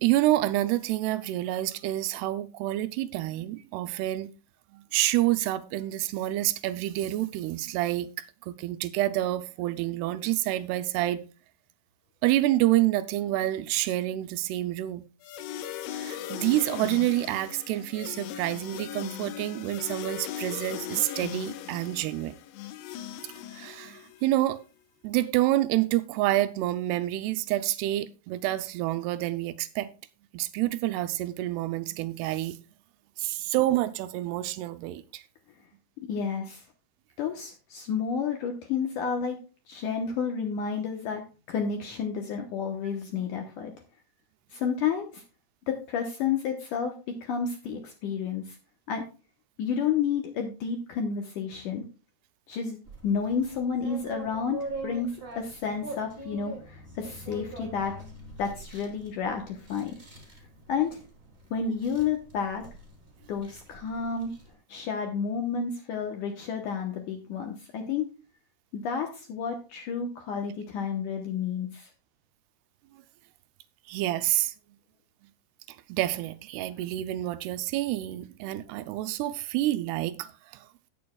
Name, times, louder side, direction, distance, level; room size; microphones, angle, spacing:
voice 1, 0.0-4.3 4.7-11.2 12.2-15.1 15.9-22.4 23.5-24.6 25.0-29.9 30.3-32.6 33.2-35.2 73.9-74.5 75.7-80.9, right 15 dB, 80° right, 2.5 m, -28 dB
sound 1, 15.2-24.3, left 11 dB, 90° left, 2.8 m, -38 dB
voice 2, 36.0-36.6 37.2-39.4 39.7-41.2 41.5-43.7 44.5-45.2 45.7-46.9 47.2-48.6 48.9-49.0 49.6-51.8 52.5-52.8 53.0-57.9 58.4-60.0 60.7-61.0 61.5-62.6 63.3-64.3 64.7-68.1 68.7-71.9, left 6 dB, 70° left, 2.0 m, -30 dB
sound 2, 52.9-64.5, right 2 dB, 15° right, 2.2 m, -43 dB
17.0 x 7.0 x 2.3 m
omnidirectional pair, 4.8 m